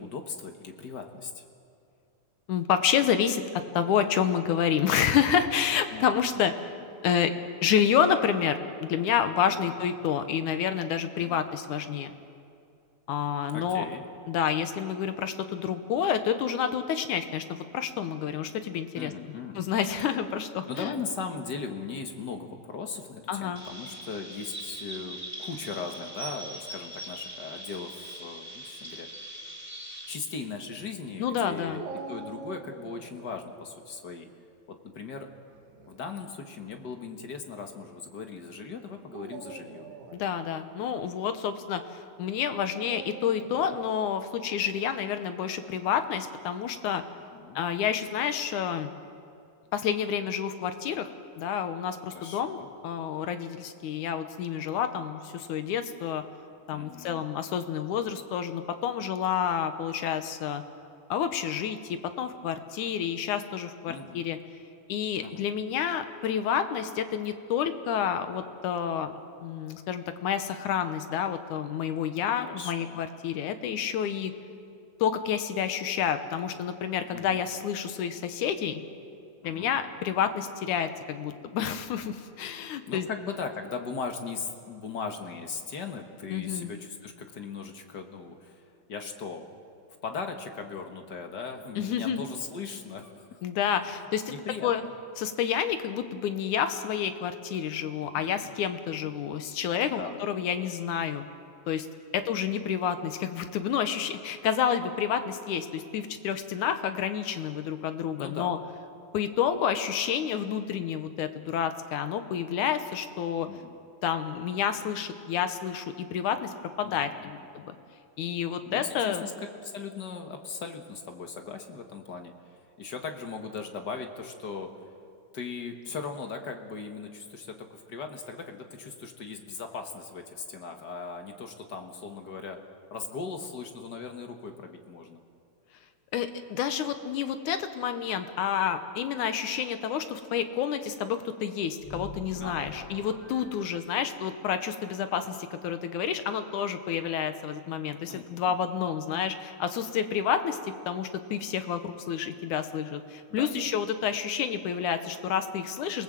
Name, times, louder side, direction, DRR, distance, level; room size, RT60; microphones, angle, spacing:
voice 1, 0.0-1.4 5.9-6.2 9.5-9.7 11.2-11.4 13.5-14.0 18.9-19.6 20.7-29.3 30.1-31.8 32.1-34.3 34.7-35.3 35.9-39.9 47.3-47.6 52.1-52.7 56.7-57.3 63.9-64.2 65.2-65.4 72.4-73.0 77.1-77.4 79.4-79.7 82.9-88.6 88.9-89.5 90.0-93.3 94.3-94.9 98.1-98.5 99.0-99.1 99.8-100.7 102.1-102.7 108.2-108.5 113.5-113.8 116.8-117.3 118.7-124.9 125.3-132.6 132.9-135.2 142.4-142.9 148.1-148.6 153.3-153.5 154.0-154.1, left 5 dB, 45° left, 5 dB, 1.4 m, -39 dB
voice 2, 2.5-6.5 7.0-7.3 7.6-12.1 13.1-13.8 14.3-19.1 19.6-20.9 23.3-23.6 31.2-31.8 40.1-47.0 47.6-48.9 49.7-51.1 51.4-52.6 52.8-56.2 56.7-60.6 61.1-64.4 64.9-69.1 69.4-74.3 75.0-78.8 79.4-83.1 86.3-86.7 91.8-92.2 93.4-94.2 94.6-94.8 95.2-101.3 101.7-101.9 102.1-108.6 109.1-113.5 114.0-117.7 118.2-119.2 136.1-156.0, left 8 dB, 80° left, 9 dB, 2.5 m, -29 dB
Chirp tweet, 23.6-30.1, right 1 dB, 5° right, 1.6 m, -41 dB
Dog, 31.8-33.4 35.5-36.0 36.8-36.9 39.0-40.3 42.7-43.7, right 4 dB, 70° right, 2.9 m, -42 dB
sound 1, 141.8-144.3, left 1 dB, 25° left, 5.0 m, -45 dB
27.5 x 19.0 x 7.5 m, 2.5 s
omnidirectional pair, 3.5 m